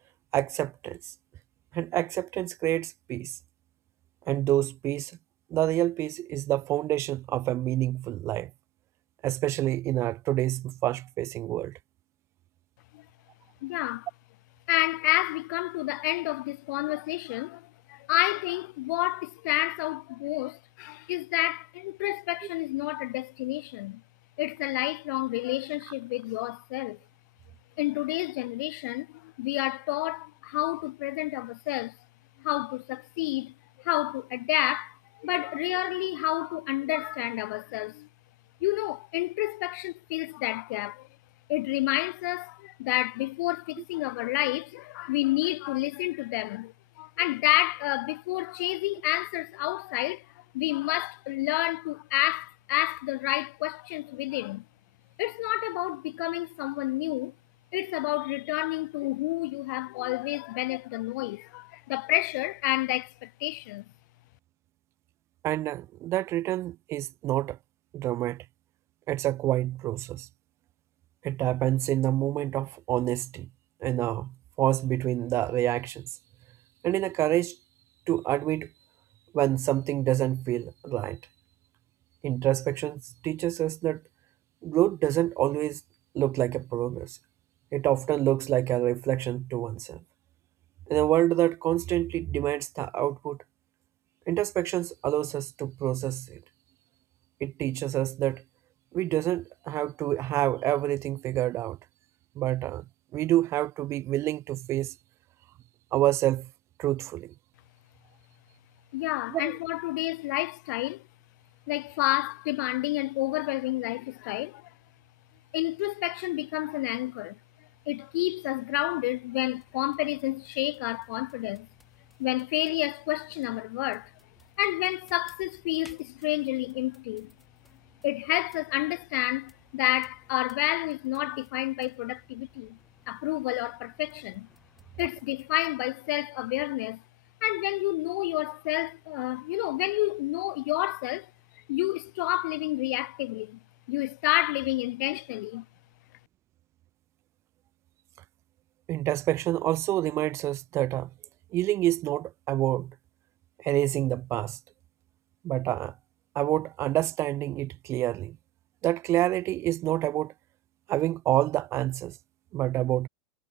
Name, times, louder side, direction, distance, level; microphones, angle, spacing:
voice 1, 0.3-1.1 1.7-3.4 4.3-5.2 5.5-8.5 9.2-11.8 65.4-67.6 67.9-68.4 69.1-70.3 71.2-73.5 73.8-76.1 76.8-77.6 78.1-78.7 79.3-81.2 82.2-84.0 84.6-85.8 86.1-87.2 87.7-90.0 90.9-93.4 94.3-96.4 97.4-98.4 98.9-101.8 102.4-102.8 103.1-104.9 105.9-106.5 106.8-107.3 109.3-109.5 148.9-151.1 151.5-152.9 153.6-154.6 155.4-155.9 156.3-158.4 158.8-160.3 160.9-162.2 162.5-163.1, right 14 dB, 20° right, 0.8 m, -27 dB
voice 2, 13.6-14.1 14.7-24.0 24.4-27.0 27.8-31.9 32.4-33.5 33.8-38.1 38.6-41.1 41.5-50.2 50.5-54.6 55.2-57.3 57.7-63.8 108.9-111.0 111.7-114.7 115.5-117.4 117.9-121.7 122.2-124.1 124.6-127.3 128.0-132.8 133.1-134.5 135.0-137.0 137.4-141.3 141.7-143.6 143.9-145.6, left 19 dB, 40° left, 1.4 m, -29 dB
sound 1, 117.4-135.8, equal, ahead, 7.0 m, -62 dB
supercardioid pair, 175°, 14 cm